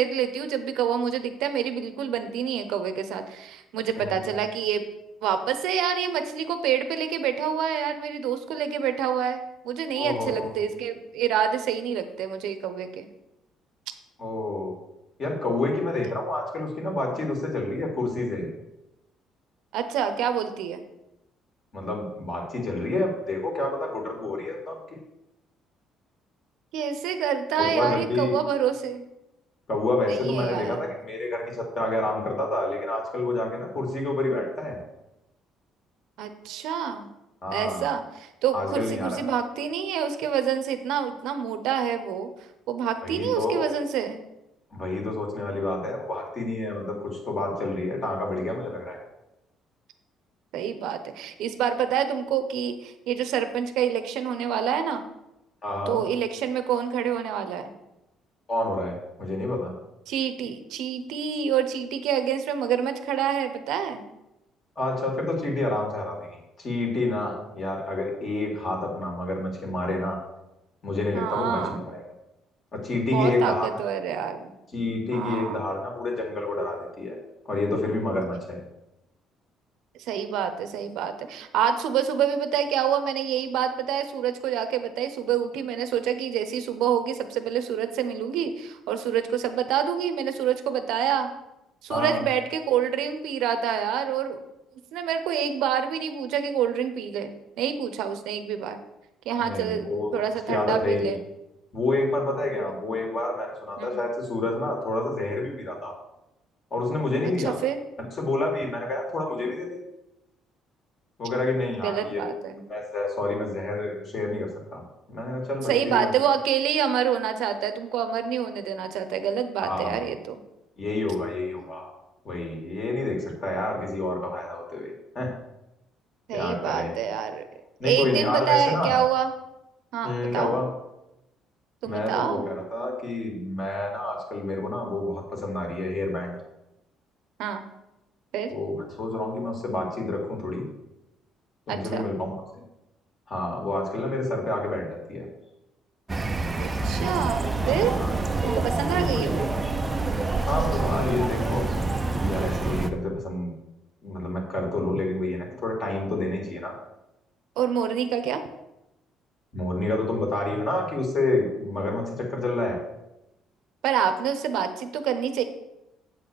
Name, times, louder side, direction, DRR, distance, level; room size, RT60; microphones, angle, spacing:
voice 1, 0.0-4.8 5.2-13.0 19.7-20.8 26.7-29.0 30.1-30.9 36.2-37.1 37.5-42.3 42.7-44.2 50.5-55.0 55.9-57.7 60.1-64.1 71.1-71.8 73.1-74.6 75.1-75.6 80.0-91.3 91.8-94.4 94.9-98.8 99.3-101.2 103.8-104.0 107.4-107.8 111.8-112.6 115.7-120.4 126.3-127.4 127.8-129.3 129.9-130.5 131.8-132.4 137.4-137.6 138.3-138.5 141.7-142.1 146.5-147.9 148.4-149.5 157.6-158.4 163.8-165.4, right 8 dB, 80° right, 8 dB, 0.8 m, -27 dB
voice 2, 9.9-10.6 14.2-14.8 15.2-18.5 21.7-24.8 27.6-28.4 29.7-34.8 37.4-37.9 38.5-39.2 43.0-43.7 44.7-49.0 55.6-56.0 58.5-59.7 64.8-70.2 70.8-72.0 72.7-73.7 74.7-77.2 77.5-78.6 91.9-92.3 99.3-100.1 100.5-101.2 101.7-105.9 106.7-107.6 108.2-109.8 111.2-112.2 112.7-114.8 115.1-116.1 119.6-120.0 120.8-121.9 122.2-125.3 126.3-126.9 127.8-129.0 130.0-130.7 131.8-136.3 138.5-140.6 141.7-142.6 143.3-145.3 147.9-148.1 149.1-149.4 150.4-151.8 152.2-153.5 154.0-156.8 159.5-162.8, left 2 dB, 35° left, 1 dB, 2.0 m, -28 dB
sound 1, 146.1-152.9, right 3 dB, 15° right, 0.5 m, -27 dB
8.1 x 4.2 x 6.8 m, 0.91 s
cardioid pair, 165°, 0 cm